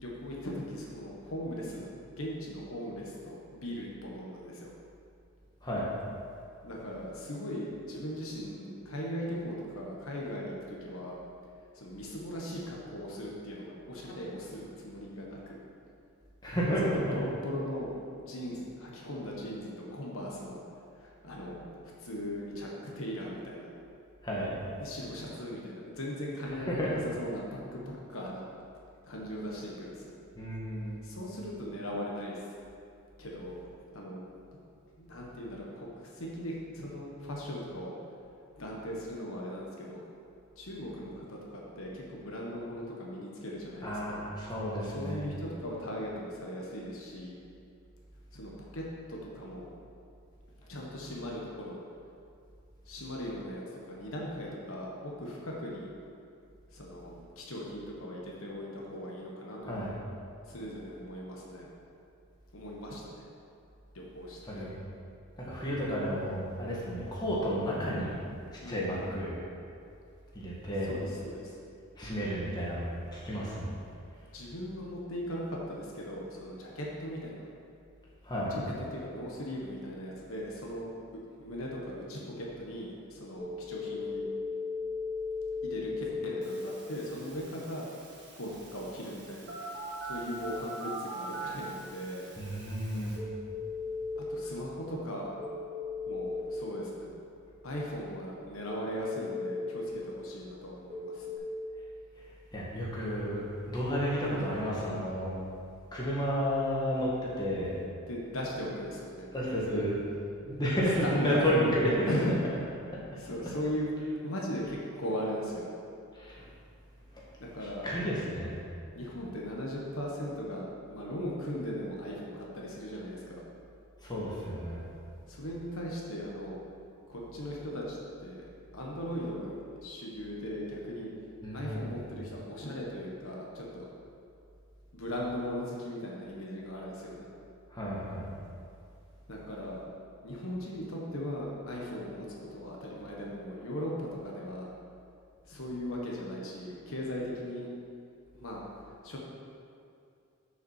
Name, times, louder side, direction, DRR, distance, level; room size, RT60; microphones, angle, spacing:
voice 1, 0.0-4.7 6.6-11.2 11.7-15.6 16.7-17.9 18.2-20.6 20.9-23.7 24.8-28.4 29.0-30.1 30.4-30.5 31.0-32.5 33.2-33.6 33.9-34.3 35.0-37.9 38.6-40.0 40.6-44.2 44.8-47.4 48.3-48.8 49.1-49.7 50.6-51.8 52.9-55.9 56.7-59.9 60.5-61.7 62.5-63.3 63.9-64.7 68.6-69.1 70.8-71.6 74.3-77.4 78.5-80.9 81.4-84.2 85.6-87.9 88.3-89.5 90.0-92.2 94.3-95.3 96.1-97.1 97.6-101.4 107.3-107.4 108.1-109.8 110.8-111.6 112.1-112.3 113.1-113.9 114.2-115.7 117.4-117.9 118.9-123.4 125.3-126.6 127.1-128.4 128.7-129.5 129.8-131.1 131.5-133.9 134.9-137.3 139.3-139.8 140.2-144.7 145.5-147.7 148.4-148.6 149.0-149.2, equal, 65° left, -3 dB, 1.2 m, -38 dB
voice 2, 16.4-16.8 24.2-24.5 26.6-26.9 30.4-31.0 43.8-45.2 59.6-59.9 64.5-64.7 65.4-68.2 68.5-69.4 70.3-70.9 72.0-73.7 78.2-78.5 92.4-93.1 102.5-105.3 105.9-107.8 109.3-110.0 110.4-112.0 116.1-116.5 117.1-117.2 117.8-118.5 124.0-124.9 131.4-132.0 137.7-138.3, equal, 20° left, -6 dB, 1.7 m, -32 dB
Telephone, 83.4-94.2 95.4-96.4 98.7-99.7 100.9-101.4, left 3 dB, 50° right, 1.7 m, -38 dB
6.8 x 5.8 x 6.4 m, 2.4 s
head